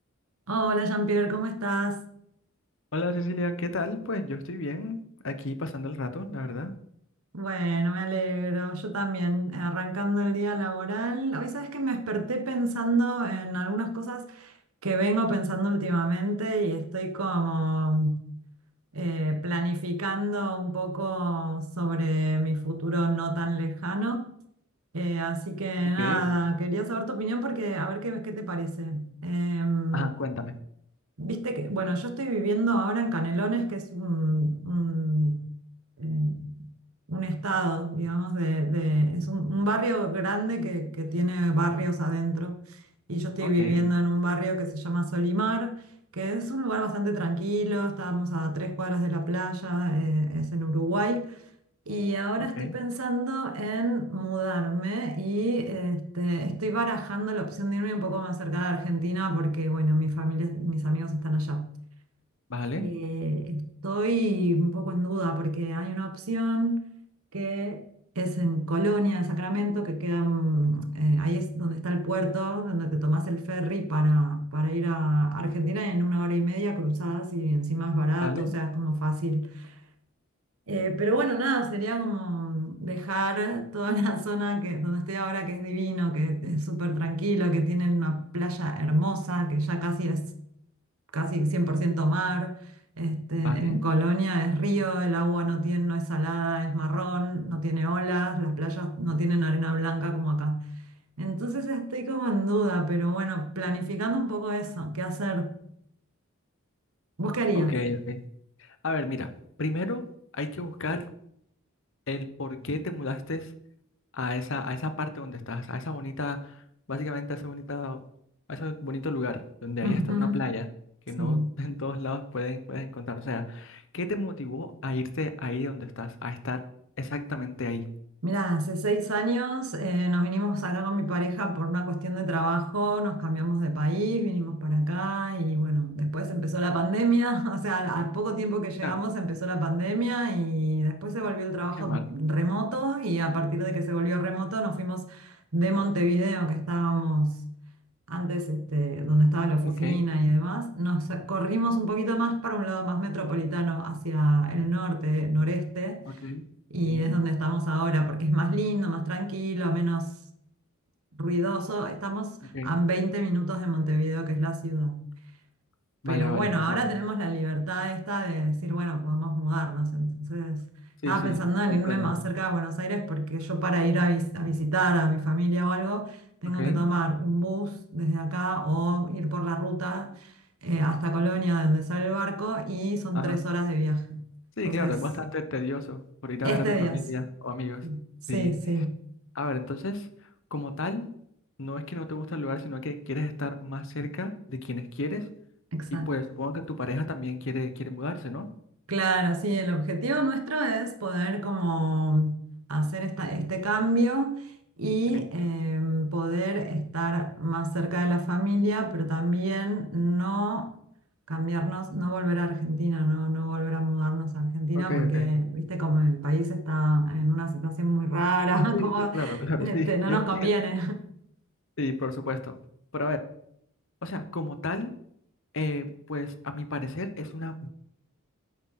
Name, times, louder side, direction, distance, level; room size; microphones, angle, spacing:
voice 1, 0.5-2.0 7.3-14.5 14.8-18.2 18.9-24.3 24.9-30.1 31.2-35.4 36.0-36.7 37.1-42.5 43.1-45.8 46.1-51.3 51.9-61.7 62.8-66.9 67.3-67.8 68.1-79.7 80.7-90.3 91.1-92.5 93.0-100.6 101.2-105.5 107.2-107.7 119.8-120.4 121.2-121.5 128.2-147.4 148.1-156.0 156.7-160.1 161.2-162.3 162.6-165.0 166.1-170.7 171.0-180.3 180.6-184.2 184.6-185.0 186.4-187.0 187.8-188.0 188.3-188.9 195.7-196.1 198.9-202.4 202.7-204.3 204.8-210.7 211.3-221.0, right 1 dB, 85° right, 1.2 m, -27 dB
voice 2, 2.9-5.0 5.2-6.7 26.0-26.3 29.9-30.5 43.4-43.9 52.4-52.8 62.5-62.9 78.2-78.5 93.4-93.8 107.5-108.2 108.6-109.3 109.6-110.0 110.3-111.0 112.1-113.5 114.1-116.6 116.9-118.0 118.5-120.6 121.1-126.6 127.0-127.9 138.8-138.9 141.8-142.1 149.6-150.0 156.1-156.4 156.9-157.1 162.5-162.7 166.0-166.9 171.0-171.4 171.7-172.1 176.6-176.8 183.1-183.4 184.6-187.9 188.3-188.5 189.3-190.1 190.5-191.1 191.6-195.3 195.9-198.5 205.1-205.3 214.7-215.3 218.7-220.5 221.8-222.6 222.9-223.2 224.0-224.9 225.5-227.7, left 2 dB, 60° left, 1.0 m, -32 dB
10.0 x 7.9 x 4.2 m
head